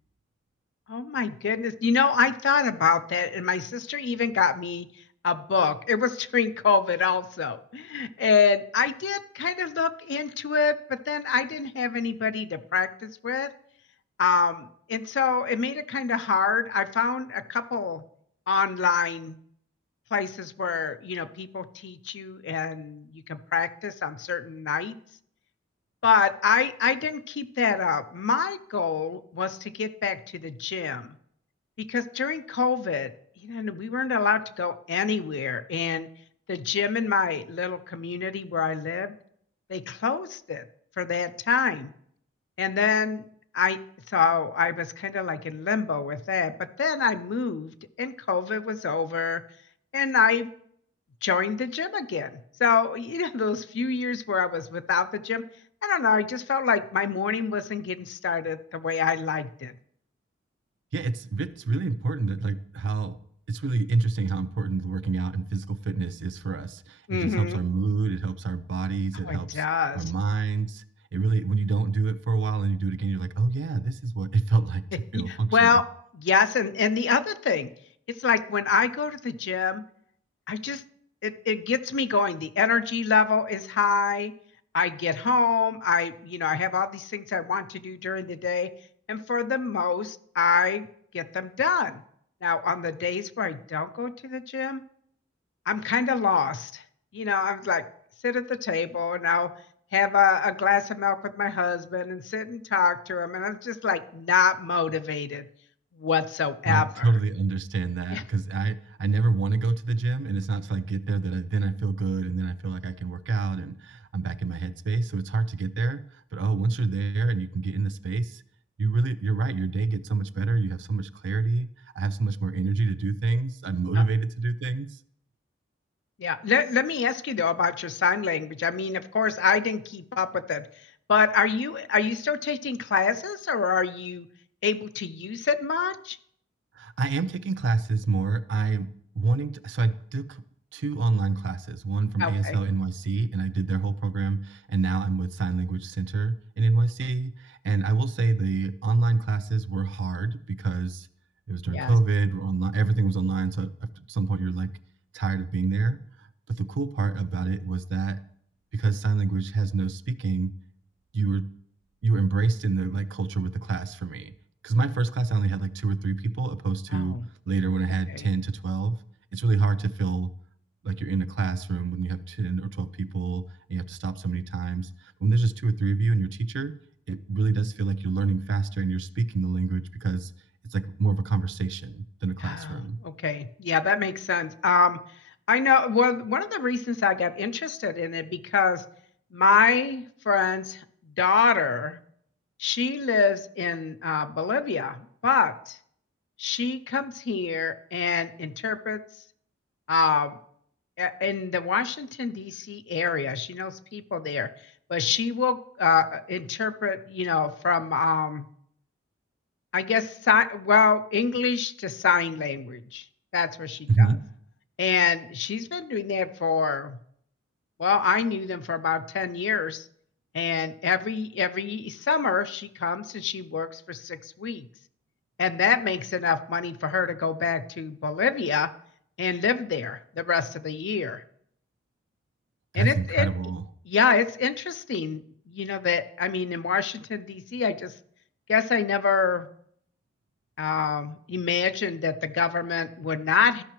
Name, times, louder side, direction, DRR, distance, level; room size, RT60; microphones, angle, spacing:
voice 1, 0.9-4.9 5.2-13.5 14.2-18.0 18.5-19.4 20.1-25.0 26.0-31.1 31.9-33.1 33.4-36.1 36.5-39.2 39.7-40.6 41.0-41.9 42.6-43.2 43.5-43.8 44.1-49.4 49.9-50.5 51.2-52.3 52.6-55.4 55.8-59.7 67.1-67.6 69.2-70.0 75.1-75.2 75.5-75.8 76.1-77.7 78.2-79.8 80.5-80.8 81.2-84.3 84.7-88.7 89.1-90.9 91.1-92.0 92.4-94.8 95.7-96.8 97.1-97.8 98.2-99.5 99.9-105.5 106.0-107.1 108.1-108.2 124.0-124.1 126.2-130.6 131.1-134.3 134.6-136.2 142.2-142.6 151.7-152.0 166.9-167.2 168.1-168.3 182.4-185.0 185.5-188.8 189.3-190.8 191.2-192.0 192.6-195.8 196.4-199.0 199.9-200.4 201.0-204.5 204.9-208.5 209.7-213.0 213.3-214.1 214.8-217.0 217.8-219.8 220.3-224.7 225.4-228.7 229.2-231.2 232.7-233.3 233.9-235.2 235.5-237.9 238.5-239.5 240.6-243.6, left 6 dB, 75° left, 13 dB, 0.4 m, -25 dB
voice 2, 60.9-63.2 63.5-69.6 69.9-70.8 71.1-75.8 106.7-116.0 116.3-118.4 118.8-121.7 121.9-124.9 136.8-138.9 139.2-140.4 140.7-151.1 151.5-154.7 155.1-156.0 156.5-158.2 158.7-160.5 161.1-161.4 162.0-164.3 164.6-167.2 167.5-169.0 169.3-170.3 170.8-173.4 173.7-174.9 175.2-176.7 177.1-180.3 180.7-183.0 213.9-214.2 232.7-233.6, right 4 dB, 80° right, 13 dB, 0.4 m, -26 dB
13.5 x 5.6 x 3.0 m, 0.65 s
head